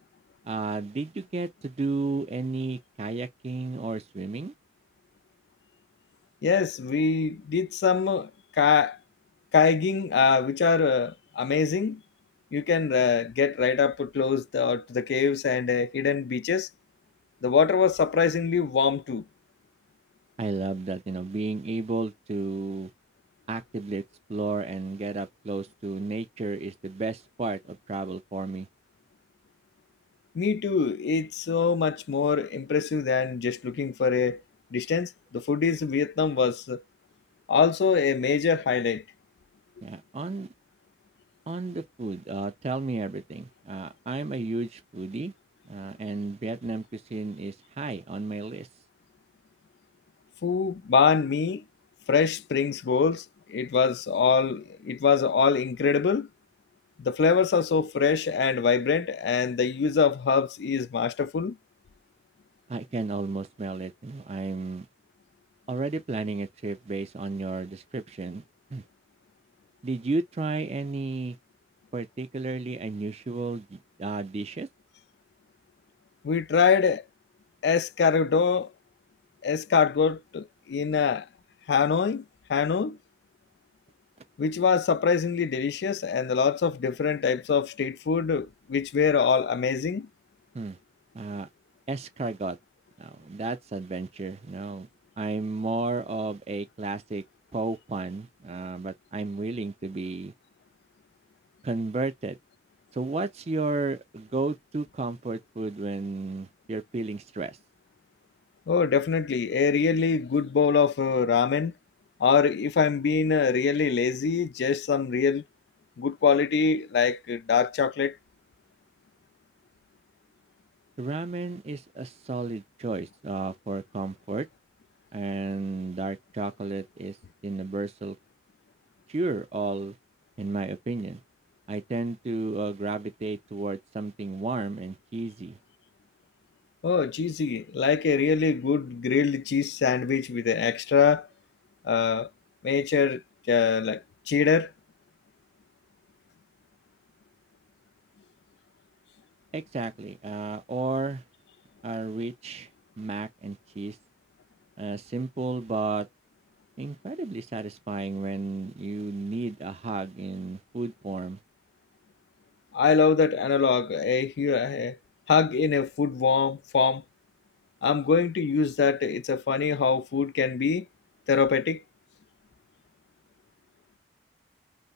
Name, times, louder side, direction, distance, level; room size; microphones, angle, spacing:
voice 1, 0.4-4.5 20.4-22.9 23.5-24.0 24.3-28.7 39.8-40.5 41.5-45.3 45.7-48.7 62.7-64.9 65.7-68.4 68.7-68.8 69.8-71.4 71.9-74.7 90.5-90.8 91.1-91.5 91.9-92.6 93.0-94.9 95.2-97.2 97.5-100.3 101.6-102.4 102.9-107.6 121.0-124.5 125.1-127.2 127.4-128.2 129.1-130.0 130.4-131.2 131.7-135.6 149.5-151.2 151.8-152.7 153.0-154.0 154.8-156.1 156.8-161.4, right 3 dB, 35° right, 0.4 m, -32 dB
voice 2, 6.4-8.3 8.6-9.0 9.5-12.0 12.5-16.7 17.4-19.2 30.3-34.4 34.7-36.8 37.5-39.0 50.4-51.6 52.1-56.3 57.0-61.5 76.2-77.0 77.6-78.7 79.4-81.2 81.7-82.2 82.5-83.0 84.4-90.1 108.7-111.7 112.2-115.4 116.0-118.1 136.8-141.3 141.8-142.3 142.6-143.2 143.5-144.7 162.7-165.0 165.3-167.0 167.8-170.9 171.3-171.8, left 6 dB, 70° left, 0.4 m, -24 dB
5.3 x 2.0 x 2.3 m
head